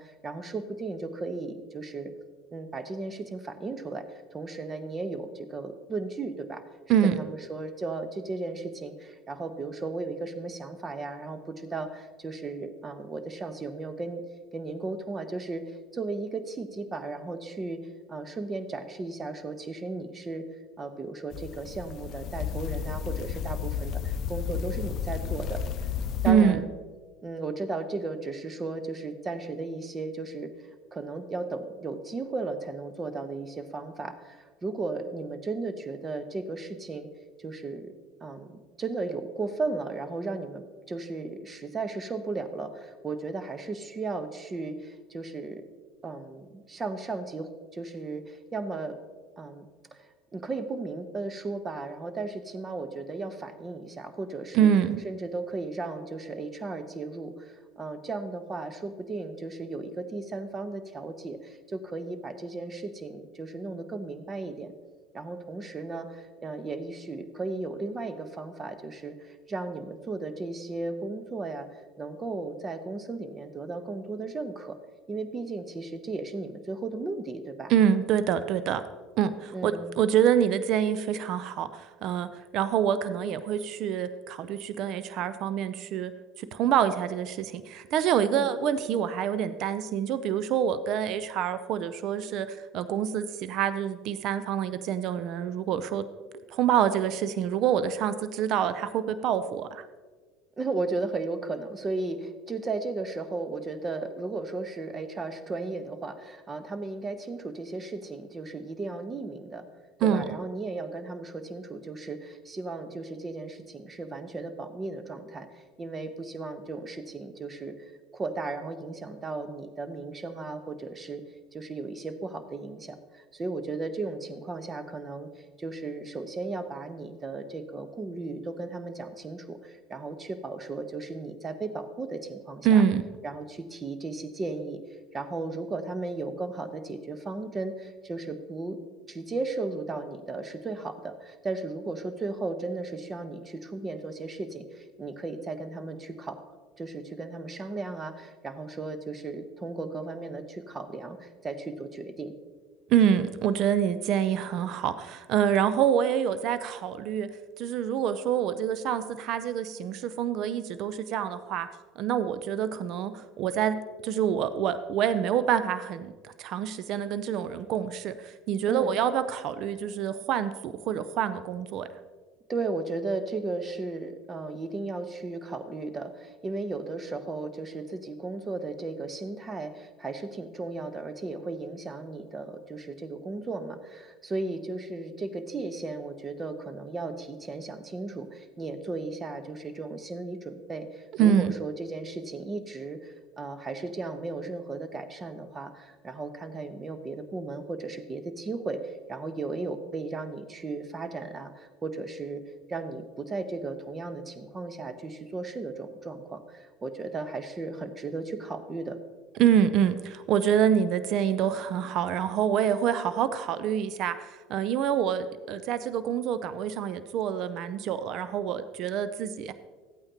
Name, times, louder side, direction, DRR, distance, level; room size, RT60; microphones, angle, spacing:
voice 1, 0.0-2.1 2.5-6.6 7.0-14.2 14.5-17.8 18.1-20.4 20.8-25.6 26.2-26.7 27.2-30.5 30.9-37.1 37.4-37.9 38.2-38.5 38.8-45.6 46.0-49.0 49.4-54.7 55.0-64.7 65.1-71.7 72.0-74.8 75.1-77.7 79.5-79.9 88.3-88.5 100.6-109.7 110.0-121.2 121.5-132.8 133.2-134.8 135.1-138.8 139.1-146.4 146.8-152.3 168.7-169.0 172.5-202.4 202.7-209.0, right 3 dB, 30° right, 9 dB, 1.0 m, -35 dB
sound 1, 21.3-26.3, left 8 dB, 50° left, 0.5 m, -32 dB
voice 2, 26.3-26.6 54.5-55.0 77.7-78.8 79.2-86.1 86.4-96.0 96.5-99.8 110.0-110.2 132.6-133.0 152.9-157.3 157.6-161.7 162.0-163.8 164.0-171.9 191.2-191.5 209.4-219.5, right 9 dB, 60° right, 13 dB, 0.5 m, -26 dB
14.0 x 8.7 x 2.9 m, 1.4 s
hypercardioid pair, 75°, 0 cm